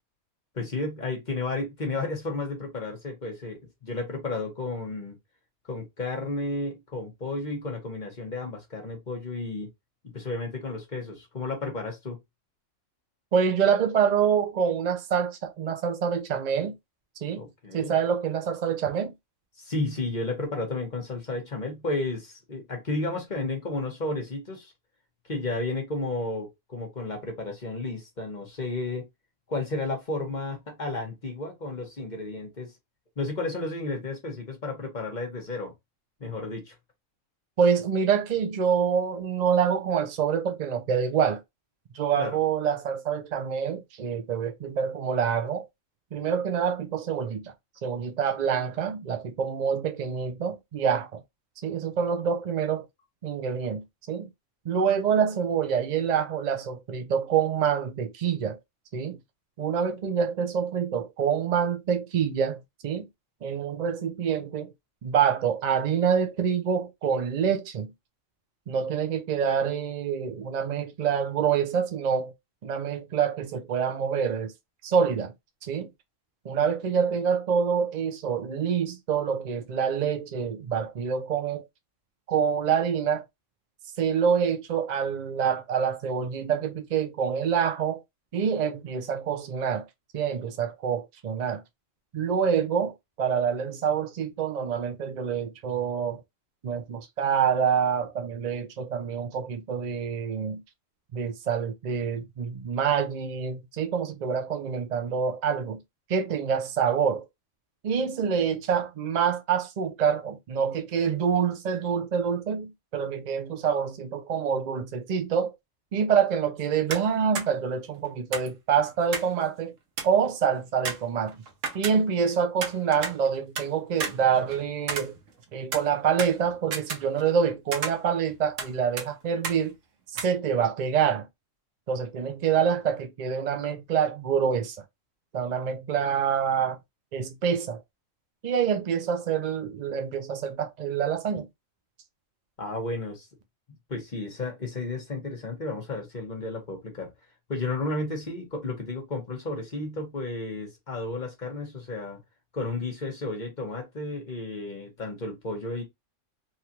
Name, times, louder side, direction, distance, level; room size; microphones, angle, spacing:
voice 1, 0.5-5.2 5.7-9.7 10.1-12.2 17.4-18.0 19.6-24.7 25.3-29.1 29.5-32.7 33.2-35.7 36.2-36.7 42.1-42.4 142.6-143.3 143.9-147.1 147.5-152.2 152.5-155.8, left 2 dB, 40° left, 1.0 m, -32 dB
voice 2, 13.3-16.7 17.2-17.4 17.7-19.1 37.6-41.4 41.9-45.7 46.1-47.5 47.8-51.2 51.6-52.9 53.2-54.3 54.7-58.6 58.9-59.2 59.6-63.1 63.4-64.7 65.0-67.9 68.7-72.3 72.6-74.5 74.8-75.3 75.6-75.9 76.4-81.6 82.3-83.2 84.0-88.0 88.3-89.8 90.1-91.6 92.1-96.2 96.6-100.6 101.1-105.8 106.1-107.2 107.8-115.5 115.9-119.7 120.0-121.3 121.7-125.1 125.5-129.7 130.2-131.3 131.9-134.8 135.3-136.8 137.1-137.8 138.4-141.5, right 7 dB, 60° right, 0.4 m, -26 dB
sound 1, 116.9-117.1 117.4-117.5 118.3-119.4 119.6-119.7 120.0-120.3 120.9-122.3 122.6-123.7 124.0-125.4 125.7-127.4 127.7-128.7 129.0-129.1 129.4-129.6 130.2-130.3, right 5 dB, 75° right, 1.1 m, -33 dB
3.1 x 2.4 x 2.8 m
omnidirectional pair, 1.3 m